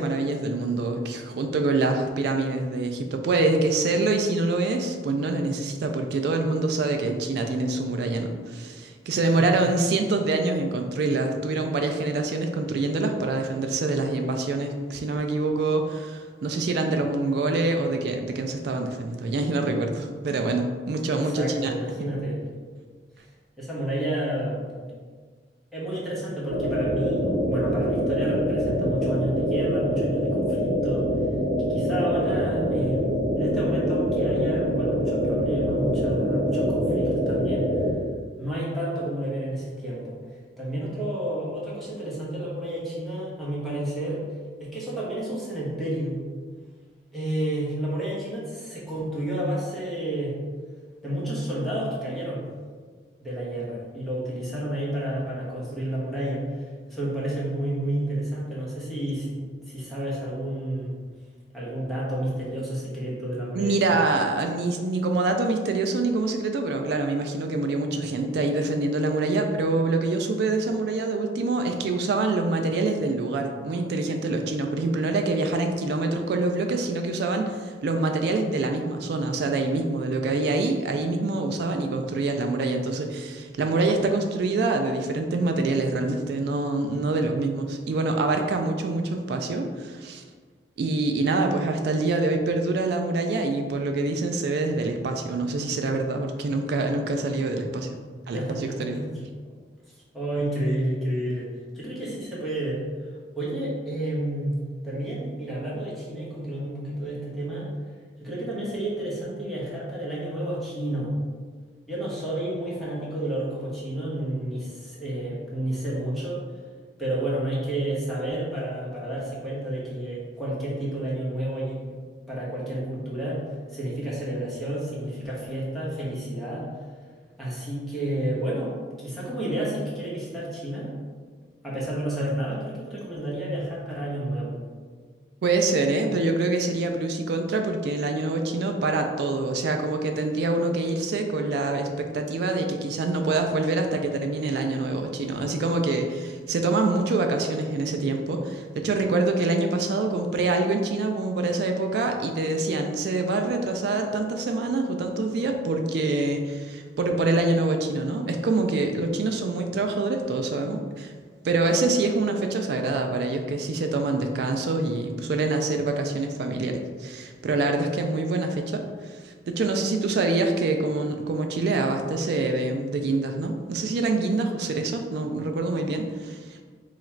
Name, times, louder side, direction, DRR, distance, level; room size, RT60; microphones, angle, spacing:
voice 1, 0.0-21.7 63.5-90.2 90.8-98.0 98.3-99.0 135.4-161.1 161.4-168.8 169.1-176.6, right 3 dB, 65° right, 4 dB, 0.3 m, -25 dB
voice 2, 9.3-9.7 21.1-22.4 23.6-24.9 25.7-31.1 31.7-37.8 38.4-40.2 40.6-44.3 44.6-46.2 47.1-50.3 51.0-52.4 53.2-56.6 56.9-59.4 59.7-61.0 61.5-63.8 98.3-99.1 100.1-101.5 101.7-102.8 103.3-104.6 104.8-107.7 108.2-111.1 111.9-116.4 117.0-122.0 122.3-123.4 123.7-126.7 127.4-131.0 131.6-134.6, right 1 dB, ahead, -8 dB, 1.0 m, -30 dB
sound 1, 26.5-37.9, equal, 85° right, 0.7 m, -25 dB
3.0 x 2.4 x 4.3 m, 1.5 s
head